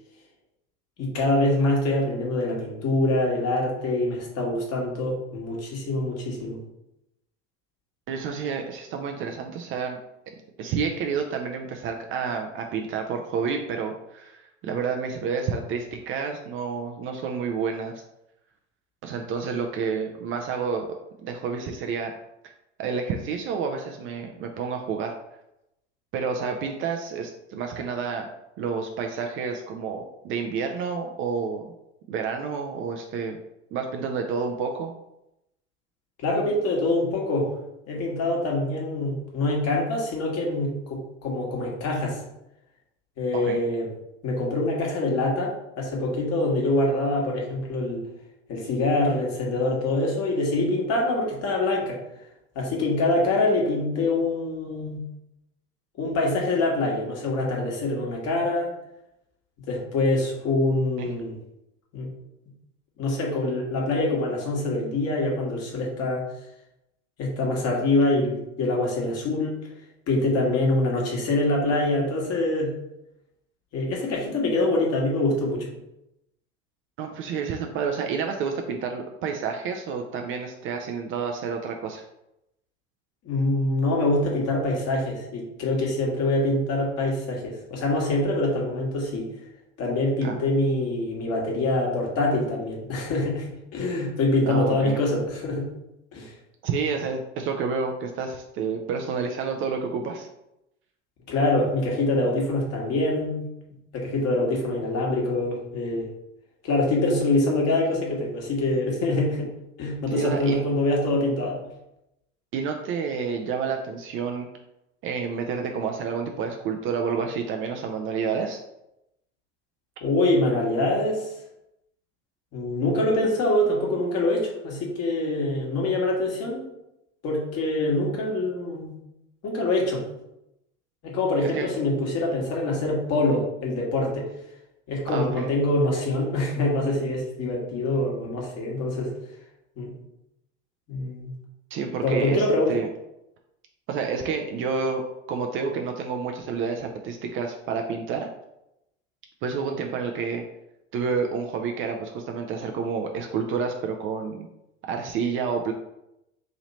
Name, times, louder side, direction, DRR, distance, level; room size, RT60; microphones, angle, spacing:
voice 1, 1.0-6.6 36.2-37.5 37.9-42.2 43.2-43.9 44.2-48.0 48.5-52.0 52.5-55.0 56.0-58.7 59.7-61.4 61.9-62.1 63.0-66.3 67.2-69.6 70.1-72.7 73.7-75.7 83.2-89.3 89.8-95.7 96.1-96.3 101.3-103.4 103.9-106.1 106.6-109.5 109.8-111.6 120.0-121.3 122.5-126.7 127.2-128.9 129.4-130.0 131.0-134.2 134.9-139.1 139.8-139.9 140.9-141.3 142.0-142.8, left 2 dB, 40° left, -2 dB, 1.4 m, -25 dB
voice 2, 8.1-10.0 10.6-18.0 19.0-20.8 21.2-22.1 22.8-25.2 26.1-28.3 28.6-31.7 32.1-33.4 33.7-34.9 43.3-43.6 61.0-61.1 77.0-82.0 90.2-90.4 94.5-95.0 96.6-100.3 110.1-110.6 112.5-114.5 115.0-118.6 131.4-131.7 135.1-135.5 141.7-142.9 143.9-148.3 149.4-150.4 150.9-154.5 154.9-155.7, right 5 dB, 35° right, 3 dB, 0.4 m, -29 dB
3.1 x 2.8 x 4.0 m, 0.86 s
hypercardioid pair, 90°, 37 cm